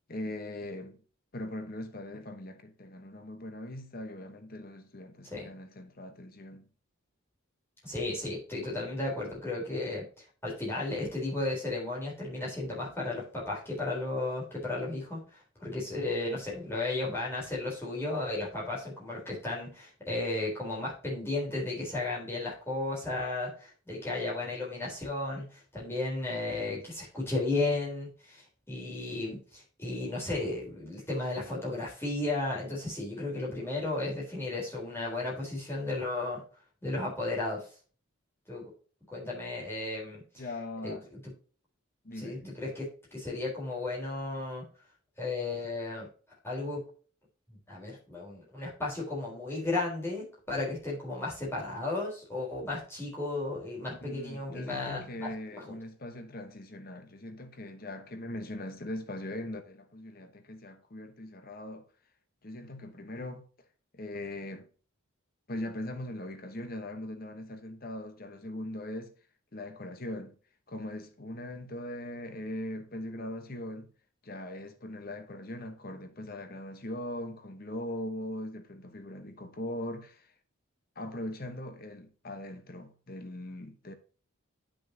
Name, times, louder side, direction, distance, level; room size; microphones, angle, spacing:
voice 1, 0.1-1.0 1.3-6.6 40.4-41.0 42.0-42.4 54.0-61.8 62.4-63.4 63.9-64.7 65.5-69.1 69.5-70.4 70.7-73.9 74.2-80.3 81.0-83.9, left 1 dB, 45° left, 1.1 m, -40 dB
voice 2, 7.8-36.4 36.8-37.7 38.5-38.6 39.1-40.5 40.8-41.0 42.1-44.6 45.2-46.1 46.4-46.8 47.7-55.8, left 2 dB, 10° left, 3.8 m, -34 dB
9.9 x 6.2 x 2.8 m
head